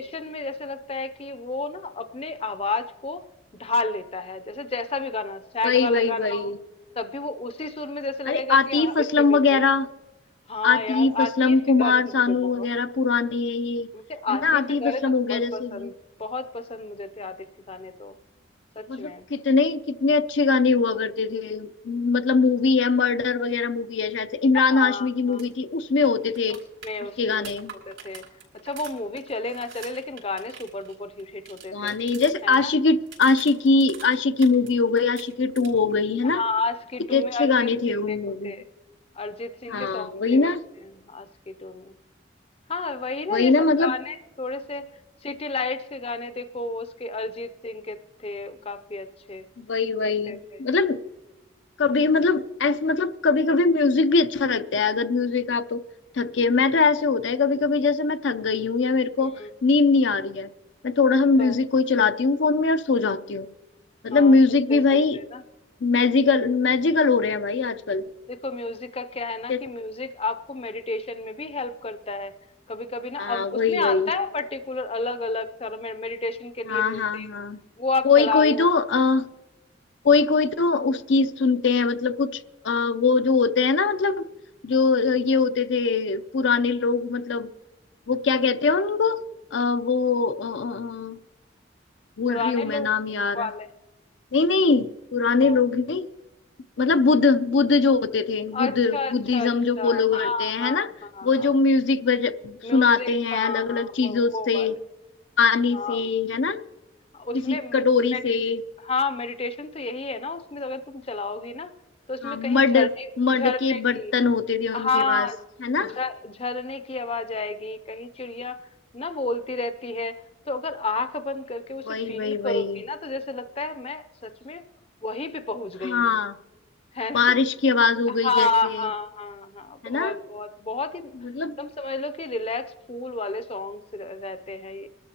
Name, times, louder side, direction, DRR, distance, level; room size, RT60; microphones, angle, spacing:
voice 1, 0.0-3.2 3.6-6.5 7.0-9.6 10.5-12.7 13.9-15.0 15.3-15.9 16.2-18.2 18.8-19.3 24.5-25.4 26.8-27.5 27.9-28.2 28.6-31.9 32.4-32.7 36.2-37.7 38.1-38.2 38.4-38.6 39.1-40.5 41.0-41.9 42.7-44.9 45.2-49.5 50.0-50.6 59.2-59.5 61.4-61.6 64.1-64.4 64.7-65.4 68.3-72.3 72.7-77.3 77.8-78.7 92.3-92.9 93.3-93.7 94.7-94.8 95.4-95.6 98.5-101.5 102.6-104.7 105.7-106.0 107.1-107.8 108.1-108.4 108.8-111.7 112.1-113.1 113.4-114.1 114.7-115.4 115.8-118.6 118.9-120.2 120.5-124.6 125.0-126.2 126.9-127.4 128.2-131.1 131.6-134.9, left 3 dB, 30° left, 11 dB, 0.5 m, -31 dB
voice 2, 5.6-6.6 8.3-9.9 10.6-13.9 14.3-15.9 18.9-26.6 27.2-27.7 31.7-36.4 37.1-38.6 39.7-40.6 43.3-43.9 49.6-51.0 51.8-55.8 56.1-60.5 60.8-63.5 64.0-65.2 65.8-68.0 69.5-69.6 73.2-74.1 76.7-77.6 78.0-79.3 80.0-84.3 84.6-87.5 88.1-89.2 89.5-91.2 92.2-93.5 94.3-96.1 96.8-100.9 101.2-104.7 105.4-106.6 107.3-108.6 112.2-112.9 113.2-115.3 115.6-115.9 121.9-122.8 125.8-126.3 127.1-128.8 129.8-130.2 131.2-131.5, left 4 dB, 80° left, 10 dB, 0.6 m, -22 dB
sound 1, 25.3-25.5 25.7-25.8 26.0-32.6 32.9-34.7 35.0-35.9 38.0-38.1, right 7 dB, 90° right, 5.3 m, -44 dB
23.5 x 12.5 x 2.9 m, 1.1 s
head